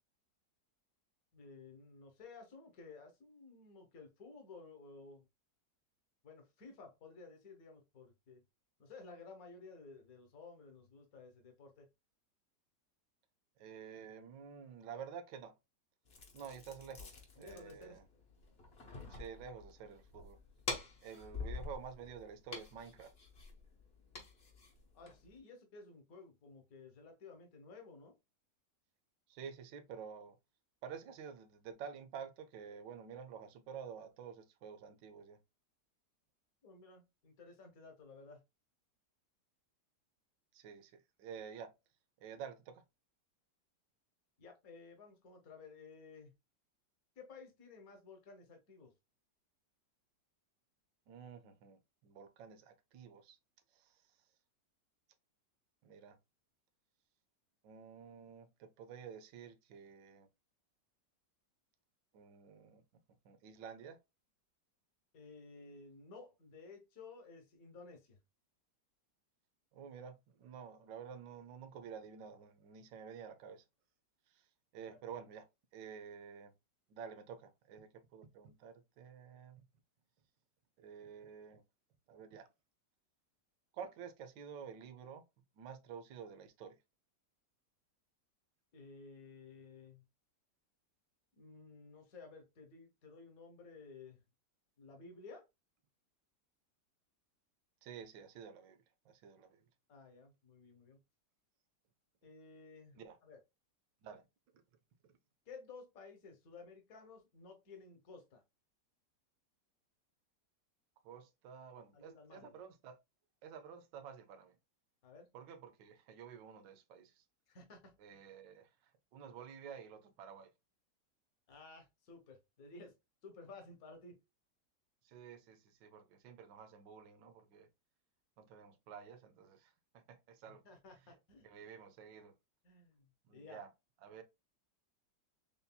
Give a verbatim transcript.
Eh, no sé, asumo que, asumo que el fútbol o, bueno, FIFA podría decir, digamos, porque, no sé, la gran mayoría de, de los hombres nos gusta ese deporte. Eh, mm, la verdad que no. No, y estás lejos. Lejos de ser Eh, eso. sí, lejos de ser el fútbol. El videojuego más vendido de la historia es Minecraft. Ah, sí, y eso que es un juego como que relativamente nuevo, ¿no? Sí, sí, sí, pero parece que ha sido de, de- de tal impacto que, bueno, mira, los ha superado a todos estos juegos antiguos ya. Oh, mira, interesante dato, la verdad. Sí, sí. Eh, ya. Eh, dale, te toca. Ya, eh, vamos con otra vez. Eh, ¿qué país tiene más volcanes activos? Ujujú. Volcanes activos. Mira, mm, te podría decir que mm, Islandia. Eh, no, de hecho es Indonesia. Oh, mira, no, la verdad no, no- nunca hubiera adivinado, no, ni se me venía a la cabeza. Eh, Ya, pero bueno, ya. Eh, dale, me toca. Eh, ¿qué puedo preguntarte? Eh, a ver, ya. ¿Cuál crees que ha sido el libro más traducido de la historia? eh, mm, no sé, a ver, te, di- te doy un nombre. ¿La Biblia? Sí, sí, ha sido la Biblia, ha sido la Biblia. Ah, ya, muy bien, muy bien. Eh, Ya, a ver, dale. ¿qué dos países sudamericanos no tienen costa Costa, bueno, al, es- al esa mar? pregunta está, esa pregunta está fácil para mí. A ver. ¿Por qué? Porque yo vivo en uno de esos países. Eh, uno es Bolivia y el otro es Paraguay. Ah, súper, de diez, súper fácil para ti. Sí, sí, sí, sí, porque siempre nos hacen bullying, ¿no? Porque no tenemos playas, entonces es algo que vivimos seguido. Ya, Ya, a ver,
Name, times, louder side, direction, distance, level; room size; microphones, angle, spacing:
voice 1, 1.3-5.2 6.2-8.4 8.8-11.9 17.4-18.0 24.9-28.1 36.6-38.4 44.4-46.3 47.1-48.9 65.1-68.2 74.9-75.0 88.7-90.0 91.4-94.2 94.8-95.5 99.9-101.0 102.2-103.4 105.5-108.4 111.9-112.6 115.0-115.3 117.5-118.2 121.5-122.9 123.2-124.2 130.5-131.5 132.6-133.6, left 4 dB, 55° left, 1.6 m, -55 dB
voice 2, 13.6-15.5 16.3-18.0 19.1-20.4 21.0-23.1 29.3-30.4 30.8-35.4 40.5-41.7 42.2-42.8 51.1-53.4 53.7-54.2 55.8-56.2 57.6-60.3 62.1-62.8 63.2-64.0 69.7-73.6 74.3-74.5 74.7-75.5 75.7-76.5 76.9-79.6 80.8-81.6 82.1-82.5 83.7-85.2 85.6-86.8 97.8-99.6 102.9-103.2 104.0-104.2 111.0-113.0 113.4-114.6 115.3-117.2 118.0-120.5 125.0-127.7 128.4-130.6 131.4-132.3 133.3-133.7 134.0-134.2, right 7 dB, 85° right, 1.4 m, -50 dB
sound 1, 16.1-25.4, left 4 dB, 40° left, 1.2 m, -48 dB
6.9 x 2.7 x 2.2 m
omnidirectional pair, 1.9 m